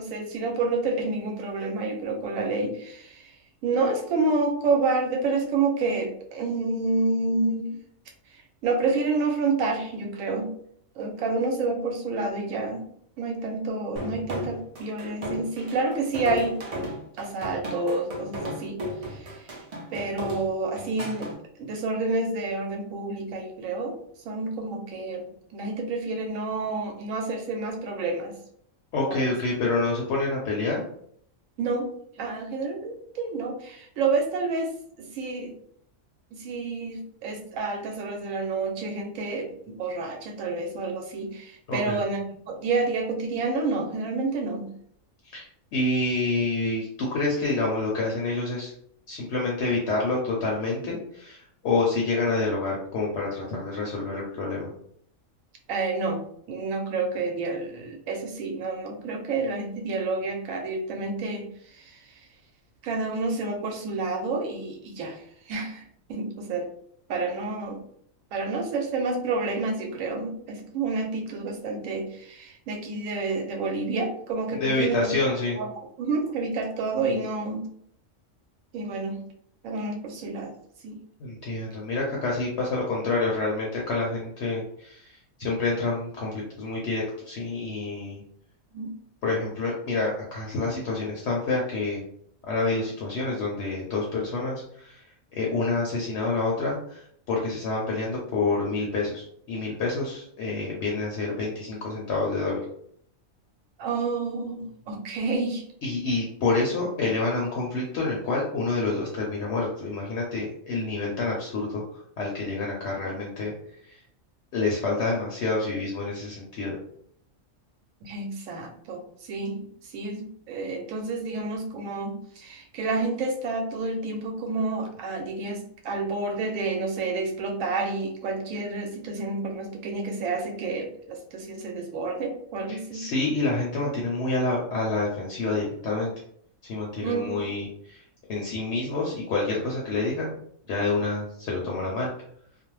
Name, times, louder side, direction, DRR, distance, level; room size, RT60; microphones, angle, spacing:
voice 1, 0.0-3.4 3.6-7.8 8.3-10.5 11.0-12.8 13.2-18.8 19.1-19.5 19.9-21.3 21.6-24.0 24.2-28.3 29.0-29.3 31.6-31.9 32.2-35.5 36.3-44.7 55.7-56.2 56.5-62.0 62.8-66.7 67.1-67.8 68.3-75.1 75.6-75.7 76.0-77.7 78.7-79.2 79.6-80.5 80.8-81.0 88.7-88.9 103.8-105.6 118.0-119.6 119.9-133.0 137.0-137.4, right 3 dB, 80° right, 2 dB, 1.0 m, -29 dB
sound 1, 14.0-21.3, equal, 50° right, 0.4 m, -35 dB
voice 2, 28.9-30.8 41.7-42.0 45.2-48.7 49.1-54.7 74.6-75.6 81.2-88.2 89.2-92.0 92.4-95.0 95.3-102.6 105.8-113.5 114.5-116.8 132.7-136.1 136.6-138.0 138.3-140.4 140.7-142.1, left 3 dB, 65° left, -3 dB, 0.8 m, -28 dB
2.4 x 2.0 x 3.1 m, 0.66 s
omnidirectional pair, 1.4 m